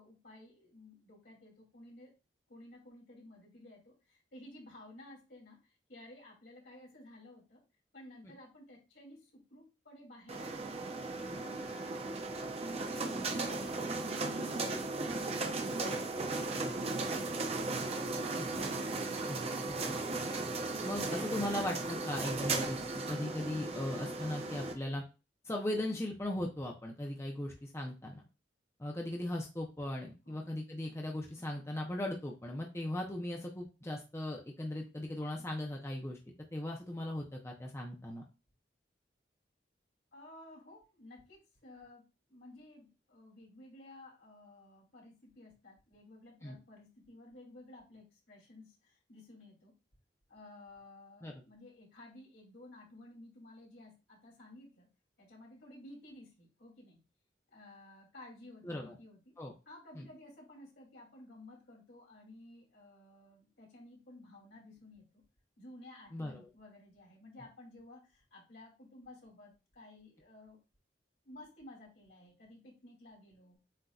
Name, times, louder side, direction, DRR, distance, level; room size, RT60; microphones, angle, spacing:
voice 1, 0.0-2.1 2.5-7.6 7.9-10.7 11.0-11.9 12.3-15.4 16.6-18.3 30.2-30.4 32.8-32.9 40.1-49.7 50.3-54.9 55.2-57.0 57.5-59.3 59.6-65.2 65.6-70.6 71.2-73.6, left 1 dB, 80° left, -3 dB, 2.7 m, -55 dB
sound 1, 10.3-24.7, right 3 dB, 35° right, 0.6 m, -36 dB
voice 2, 19.3-19.6 19.8-20.2 20.8-25.0 25.5-28.2 28.8-36.2 36.5-38.2 46.4-46.5 51.2-51.3 58.6-59.0 59.4-59.5 59.9-60.1 66.1-66.5, left 1 dB, 15° left, 0 dB, 0.7 m, -38 dB
7.6 x 2.7 x 2.4 m, 0.29 s
head